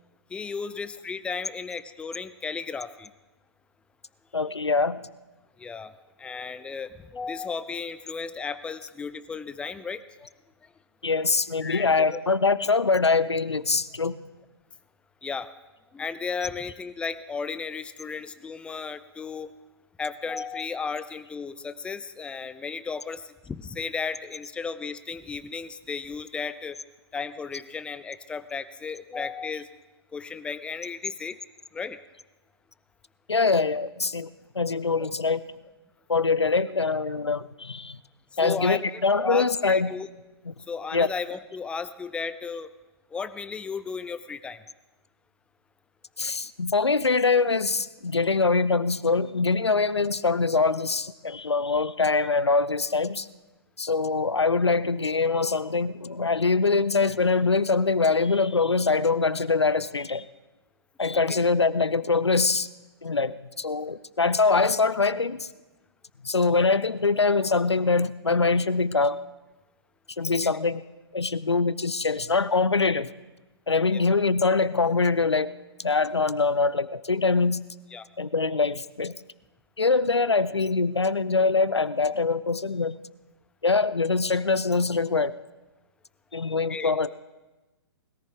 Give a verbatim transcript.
He used his free time in exploring calligraphy. Okay, yeah. Yeah, and uh, this hobby influenced Apple's beautiful design, right? Yes, maybe. And I'm not that sure, but I feel it's true. yeah, and there are many things like ordinary students too much to have turned three hours into success, and many toppers say that instead of wasting evenings, they use that uh, time for revision and extra practice, practice, question bank, and et cetera. Right? Yeah, yeah, yeah. Same as you told, it's right. What you're correct. And uh, as So I given want to ask examples, I you. So yeah. Anand, I want to ask you that uh, what mainly you do in your free time. For me, free time is getting away from this world. Getting away means from this all this employ work time and all these times. So I would like to game or something valuable insights. When I'm doing something valuable or progress, I don't consider that as free time. I Okay. consider that like a progress in life. So that's how I sort my things. So when I think free time is something that my mind should be calm, should be Okay. something I should do which is cherished, not competitive. And I mean Yes. giving it's not like competitive like that, no, no, not like that. Free time means Yeah. enjoying life. But here and there I feel you can enjoy life. I'm that type of person, but yeah, little strictness is also required in going Okay. forward.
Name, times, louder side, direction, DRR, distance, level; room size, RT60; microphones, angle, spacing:
voice 1, 0.3-3.1 5.6-5.9 6.2-10.3 11.6-12.2 15.2-15.5 15.9-19.5 20.0-26.8 27.1-29.7 30.1-31.4 31.7-32.0 36.5-36.6 38.4-40.1 40.7-42.7 43.1-44.6 61.1-61.4 73.9-74.0 77.9-78.1 86.7-86.9, left 5 dB, 10° left, 14 dB, 0.4 m, -34 dB
voice 2, 4.3-5.0 11.0-14.2 33.3-34.3 34.5-35.4 36.1-38.0 38.4-40.0 40.9-41.1 46.2-53.3 53.8-60.2 61.0-62.7 63.0-65.5 66.2-69.2 70.2-70.8 71.1-73.1 73.7-75.5 75.8-77.7 78.2-79.1 79.8-82.9 83.6-85.3 86.3-87.1, left 4 dB, 85° left, 18 dB, 0.6 m, -23 dB
20.5 x 14.0 x 3.6 m, 1.1 s
figure-of-eight pair, 120°, 14 cm